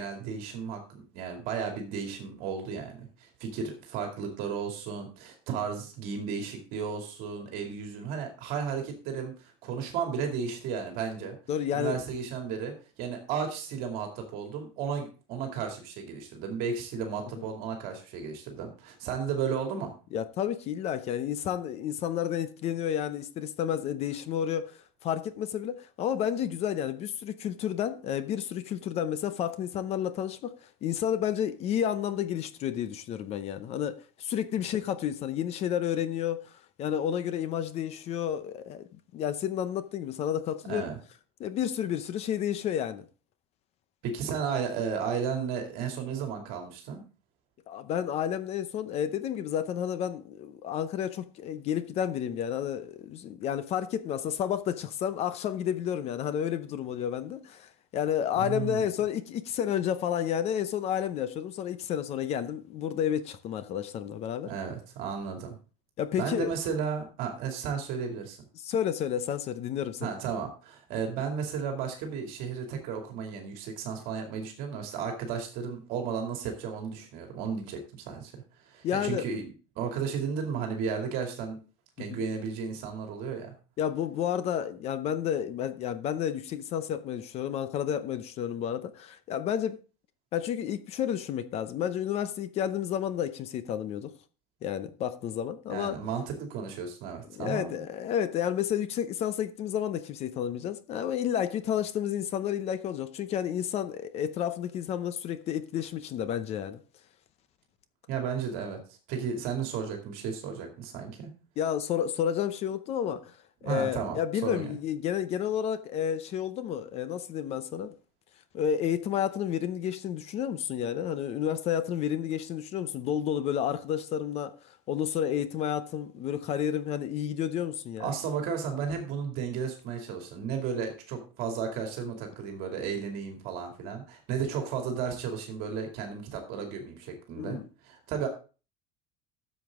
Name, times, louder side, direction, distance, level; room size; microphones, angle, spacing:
voice 1, 0.0-11.4 11.7-12.7 13.0-19.9 40.7-41.0 44.0-47.0 58.4-58.8 64.4-65.6 66.2-68.4 70.0-78.3 78.7-79.5 79.8-81.6 82.0-83.5 95.7-97.8 108.1-108.8 109.1-111.3 113.6-114.7 128.0-137.6 137.8-138.3, right 6 dB, 50° right, 2.4 m, -34 dB
voice 2, 11.5-12.0 17.4-17.5 20.1-36.5 36.8-38.9 39.1-40.9 41.4-43.1 47.7-64.5 66.0-66.5 68.6-70.1 78.8-79.2 82.0-82.2 83.8-89.8 90.3-94.1 94.6-96.0 97.3-106.8 111.6-113.3 113.6-117.9 118.5-128.1 137.4-137.7, left 9 dB, 35° left, 0.7 m, -31 dB
13.0 x 7.4 x 3.6 m
cardioid pair, 170°, 19 cm